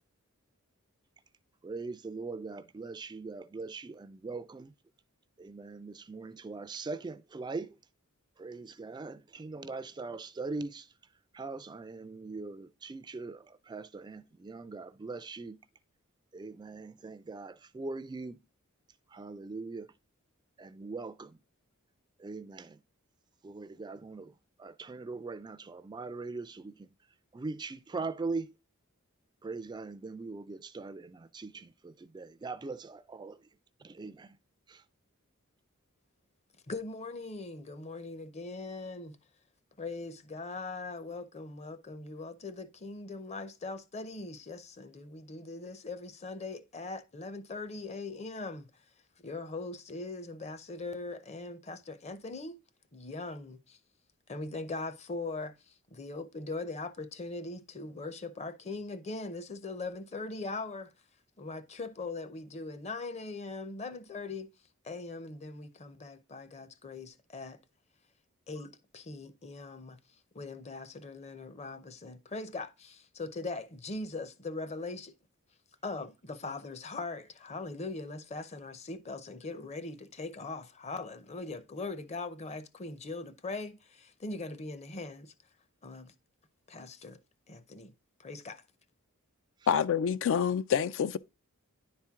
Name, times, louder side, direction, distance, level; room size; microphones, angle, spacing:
voice 1, 1.6-4.7 5.4-7.8 8.4-10.9 11.3-15.6 16.3-18.4 19.1-19.9 20.6-21.4 22.2-22.8 23.4-24.3 24.6-26.9 27.3-28.5 29.4-33.4 33.8-34.3 34.7-34.8, right 3 dB, 20° right, 0.3 m, -41 dB
voice 2, 36.7-39.2 39.8-48.7 49.2-52.5 52.9-53.8 54.3-60.9 61.4-64.5 64.8-67.6 68.5-70.0 70.3-75.1 75.8-85.3 85.8-86.1 86.7-87.2 87.5-87.9 88.2-88.6, left 3 dB, 30° left, 0.7 m, -40 dB
voice 3, 89.7-91.2, left 7 dB, 60° left, 0.3 m, -27 dB
10.0 x 4.3 x 3.6 m
head